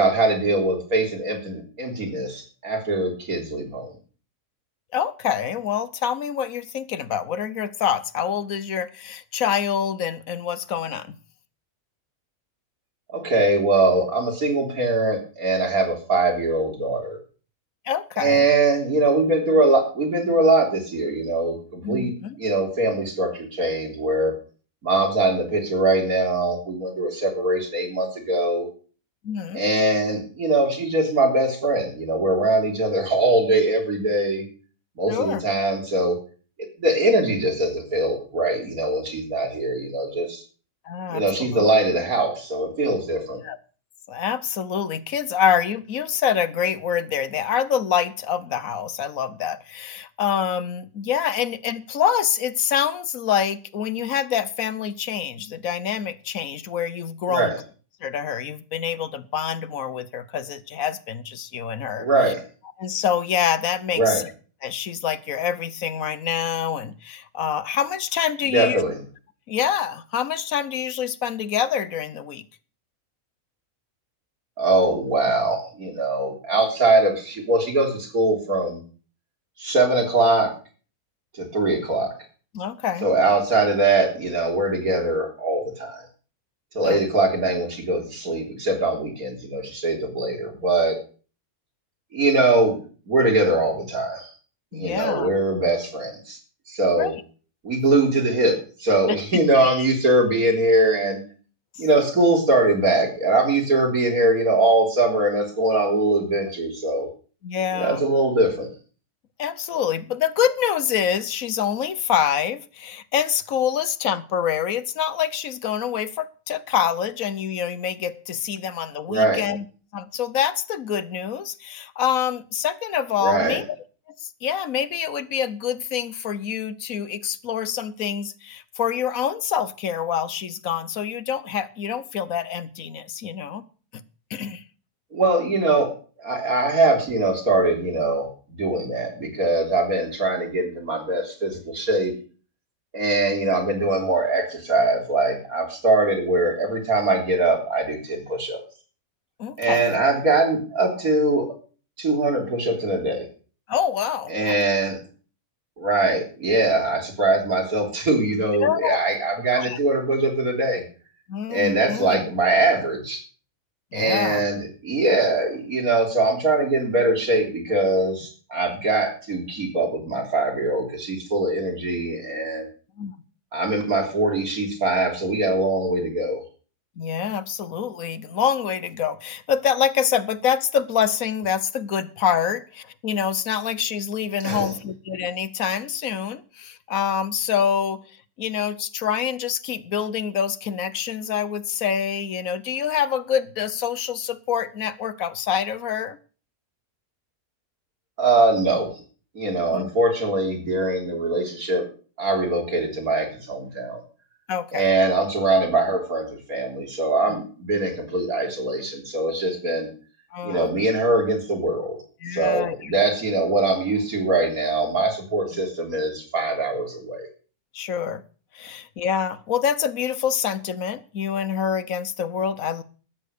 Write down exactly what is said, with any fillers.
about how to deal with facing empty, emptiness after kids leave home. Okay, well, tell me what you're thinking about. What are your thoughts? How old is your child and and what's going on? Okay, well, I'm a single parent and I have a five year old daughter. Okay. And, you know, we've been through a lot. We've been through a lot this year, you know, complete, Mhm. you know, family structure change where mom's not in the picture right now. We went through a separation eight months ago. Mhm. And, you know, she's just my best friend. You know, we're around each other all day, every day, most of the Sure. time. So it, the energy just doesn't feel right, you know, when she's not here, you know, just, you know, she's the light of Absolutely. the house. So it feels different. Absolutely. Kids are you you said a great word there. They are the light of the house. I love that. Um yeah, and and plus it sounds like when you had that family change, the dynamic changed where you've grown Right. closer to her. You've been able to bond more with her cuz it has been just you and her. Right. And so yeah, that makes sense Right. that she's like your everything right now and uh how much time do you usually Definitely. yeah, how much time do you usually spend together during the week? Oh, wow. You know, outside of, she, well, she goes to school from seven o'clock to three o'clock. Okay. So outside of that, you know, we're together all the time till eight o'clock at night when she goes to sleep, except on weekends. You know, she stays up later. But, you know, we're together all the time. You know, Yeah, we're best friends. So great. we glued to the hip. So, you know, I'm used to her being here and, you know, school started back and I'm used to her being here, you know, all summer and us going on little adventures. So, you know, it's Yeah, a little different. absolutely. But the good news is she's only five and school is temporary. It's not like she's going away for to college and you, you know, you may get to see them on the Right. weekend. Um, so that's the good news. Um, second of all, maybe Right. it's, yeah, maybe it would be a good thing for you to explore some things for your own self-care while she's gone. So you don't have you don't feel that emptiness, you know? Well, you know, I, I have, you know, started, you know, doing that because I've been trying to get into my best physical shape. And, you know, I've been doing more exercise. Like I've started where every time I get up, I do ten push ups. And Okay. I've gotten up to two hundred push ups in a day. Oh, wow. Okay. And, right, yeah, I surprised myself too. You know, Yeah. I, I've gotten to two hundred push ups in a day. And that's Mhm. like my average. Yeah. And yeah, you know, so I'm trying to get in better shape because I've got to keep up with my five year old because she's full of energy and Mm. I'm in my forties, she's five, so we got a long way to go. Yeah, absolutely. Long way to go. But that, like I said, but that's the blessing. That's the good part. You know, it's not like she's leaving home for good anytime soon. Um, so, you know, it's try and just keep building those connections, I would say. You know, do you have a good uh, social support network outside of her? Uh, no, you know, Mm. unfortunately, during the relationship, I relocated to my ex's hometown Okay. and I'm surrounded by her friends and family. So I'm been in complete isolation. So it's just been, you know, me Oh, and her against the world. yeah. So that's, you know, what I'm used to right now. My support system is five hours away. Sure. Yeah. Well, that's a beautiful sentiment. You and her against the world. I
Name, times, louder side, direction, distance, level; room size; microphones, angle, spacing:
voice 1, 0.0-3.9 13.1-17.2 18.2-24.3 24.8-28.7 29.5-34.4 35.0-36.2 36.8-40.4 41.1-43.4 57.3-57.5 62.0-62.4 64.0-64.2 68.5-69.0 74.6-78.8 79.6-80.5 81.3-82.1 83.0-86.0 86.7-91.0 92.1-92.8 93.1-94.3 94.7-96.4 96.7-97.1 97.6-101.2 101.8-107.1 107.7-108.7 119.1-119.4 123.2-123.6 135.1-135.9 136.2-138.3 138.6-142.1 142.9-148.6 149.6-151.5 152.0-153.3 154.3-155.0 155.8-160.8 161.5-163.2 163.9-172.7 173.5-176.4 184.4-184.7 198.2-199.0 199.4-201.8 202.2-204.0 204.7-209.9 210.4-212.0 212.3-217.3, right 2 dB, 75° right, 4.1 m, -22 dB
voice 2, 4.9-11.2 17.9-18.4 21.8-22.3 29.2-29.6 35.1-35.4 40.9-41.7 43.4-43.6 44.1-57.5 58.0-62.1 62.8-64.3 64.6-68.8 69.5-72.4 82.5-83.1 86.8-87.0 94.7-95.3 97.0-97.1 99.1-99.2 99.6-99.9 101.8-101.9 107.4-108.0 109.4-119.7 119.9-123.7 124.2-133.6 133.9-134.0 134.3-134.6 149.4-150.0 153.7-154.5 158.3-159.0 159.5-159.8 161.3-162.3 163.9-164.4 173.0-173.1 177.0-188.0 188.4-196.2 199.7-199.9 204.5-204.9 207.3-207.4 210.3-210.7 212.2-212.9 217.7-218.2 218.5-222.8, left 8 dB, 70° left, 1.3 m, -26 dB
13.0 x 8.8 x 6.7 m
omnidirectional pair, 1.5 m